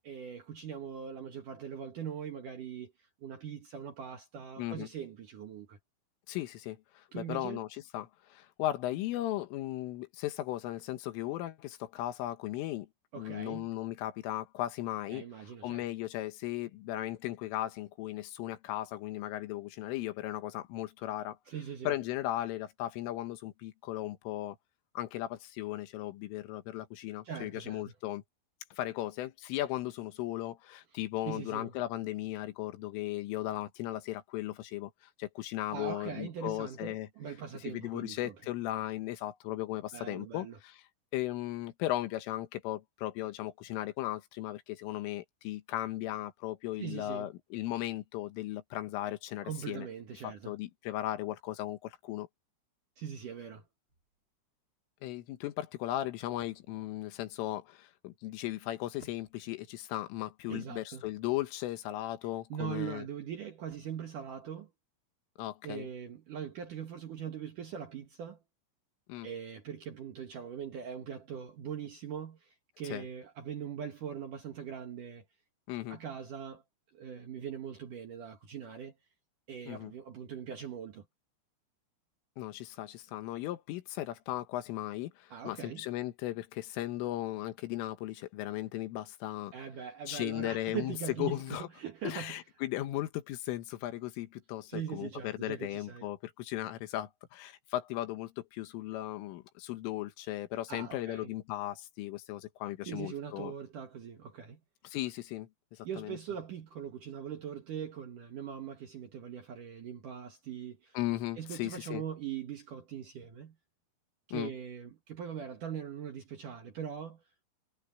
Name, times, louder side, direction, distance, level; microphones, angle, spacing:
voice 1, 0.0-2.9 3.2-5.8 7.1-7.6 13.1-13.7 15.1-15.8 21.5-21.9 27.2-27.9 31.2-31.7 35.7-38.4 39.9-40.6 46.8-47.3 49.4-50.5 53.0-53.6 60.5-61.0 62.5-64.7 65.6-68.4 69.2-75.2 75.9-76.6 76.9-78.9 79.5-81.1 85.3-85.8 89.5-92.4 94.7-96.1 100.7-101.3 102.8-104.6 105.8-111.0 111.4-113.6 114.3-117.2, right 8 dB, 65° right, 2.2 m, -41 dB
voice 2, 4.6-4.9 6.3-7.7 7.9-12.9 13.2-15.2 15.6-21.4 21.9-24.6 25.0-28.2 28.8-34.9 35.2-37.1 37.6-40.8 41.1-49.9 50.2-52.3 55.0-63.0 65.4-65.9 69.1-69.3 72.9-73.1 75.7-76.0 79.7-79.9 82.4-89.5 90.1-91.7 92.1-103.5 104.8-106.2 111.0-112.0 114.3-114.5, left 15 dB, 80° left, 3.9 m, -37 dB
sound 1, 53.9-54.3 56.3-56.9 59.0-59.7 61.0-61.5 63.7-64.1, right 3 dB, 25° right, 2.2 m, -60 dB
omnidirectional pair, 5.7 m